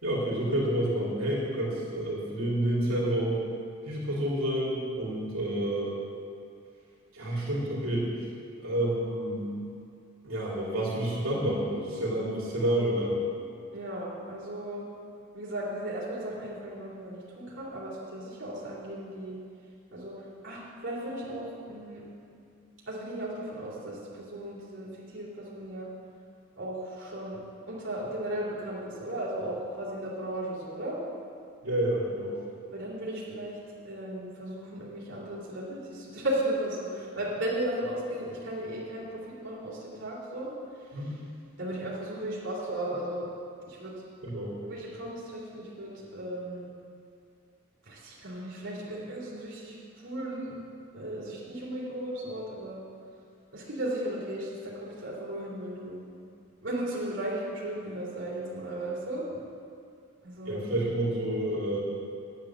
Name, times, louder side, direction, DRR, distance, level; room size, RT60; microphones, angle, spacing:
voice 1, 0.0-3.4 3.8-6.0 7.1-8.1 8.6-9.5 10.2-13.2 31.6-32.4 40.9-41.1 44.2-44.5 60.4-61.8, right 1 dB, 80° right, -5 dB, 2.9 m, -29 dB
voice 2, 13.7-14.8 15.3-19.4 19.9-20.1 20.4-22.0 22.9-25.9 26.6-27.4 27.7-31.0 32.7-33.6 33.8-40.5 40.9-41.0 41.6-43.3 43.7-44.0 44.6-46.7 47.8-50.6 50.9-52.8 53.5-56.0 56.6-59.3 60.2-60.6, right 1 dB, 60° right, -6 dB, 2.7 m, -35 dB
9.0 x 8.8 x 7.3 m, 2.4 s
head